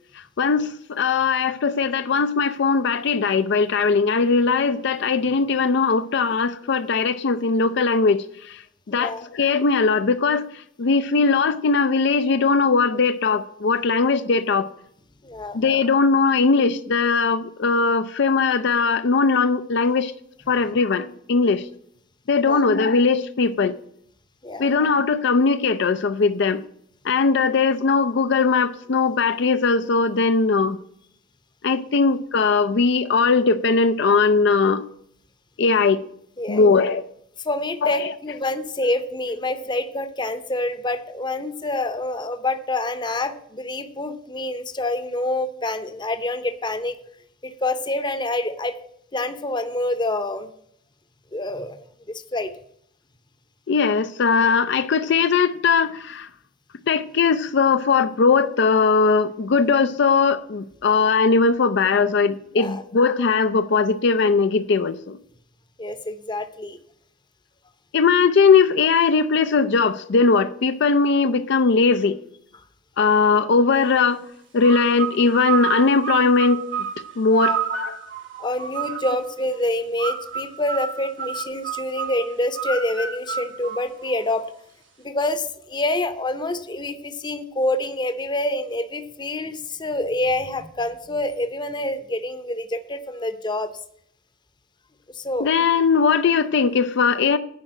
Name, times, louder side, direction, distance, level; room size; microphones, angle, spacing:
voice 1, 0.4-8.6 8.9-10.5 10.8-14.7 15.5-20.1 20.5-21.7 22.3-23.8 24.6-26.6 27.0-30.8 31.6-34.8 35.6-36.0 36.5-37.0 37.8-38.1 53.7-56.3 56.9-65.2 67.9-72.2 73.0-74.2 74.5-76.6 77.2-78.0 95.4-97.4, left 4 dB, 60° left, 0.4 m, -19 dB
voice 2, 8.9-9.2 15.2-15.6 20.5-20.7 22.4-22.6 24.4-24.7 36.4-36.7 37.4-46.9 47.4-48.7 49.1-50.5 51.3-51.8 52.1-52.5 62.5-62.8 65.8-66.8 77.3-77.6 78.4-84.4 85.0-93.7 95.1-95.5, left 1 dB, 20° left, 0.7 m, -27 dB
sound 1, 74.6-79.3 80.0-84.4, right 7 dB, 65° right, 1.4 m, -29 dB
10.5 x 4.9 x 7.6 m
head